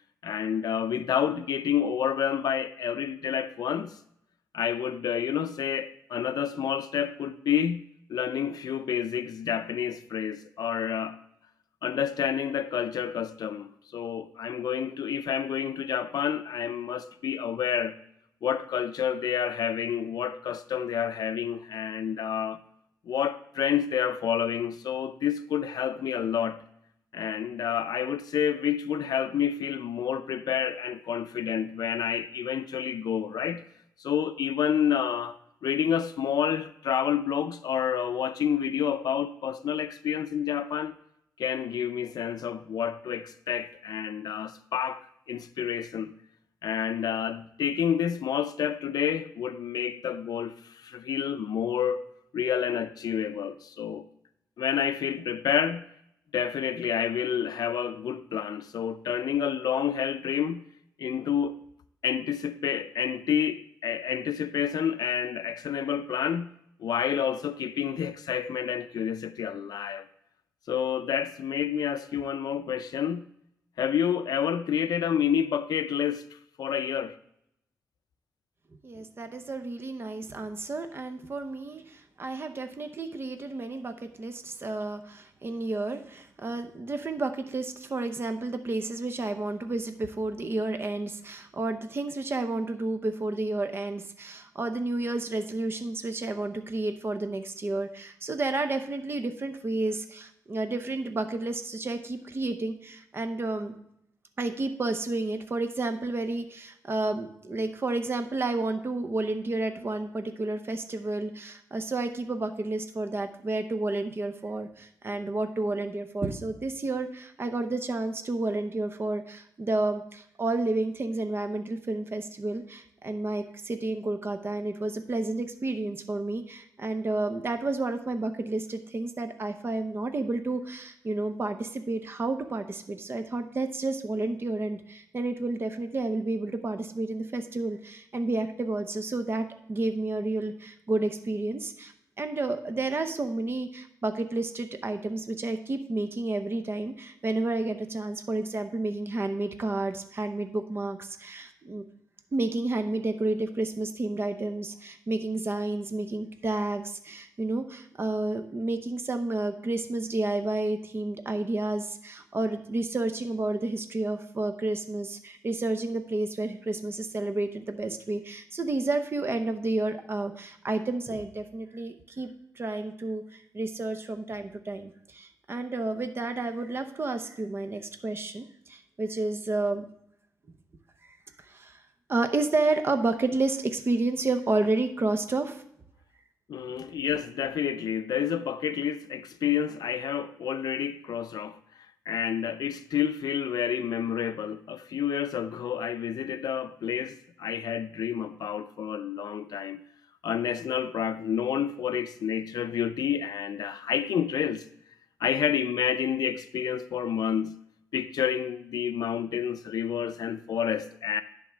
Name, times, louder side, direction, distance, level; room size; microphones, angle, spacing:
voice 1, 0.2-4.0 4.5-7.8 8.1-11.2 11.8-18.0 18.4-22.6 23.1-26.6 27.1-33.6 34.0-40.9 41.4-45.0 45.3-46.1 46.6-52.1 52.3-54.0 54.6-55.9 56.3-60.6 61.0-61.5 62.0-66.5 66.8-70.1 70.7-73.3 73.8-77.2 186.5-191.6 192.1-199.8 200.2-204.7 205.2-207.6 207.9-211.2, left 8 dB, 85° left, 0.4 m, -29 dB
voice 2, 78.8-103.7 104.4-151.8 152.3-179.8 181.4-181.8 182.1-185.6, right 2 dB, 35° right, 0.7 m, -31 dB
10.5 x 3.6 x 6.2 m
wide cardioid pair, 100°, 7 cm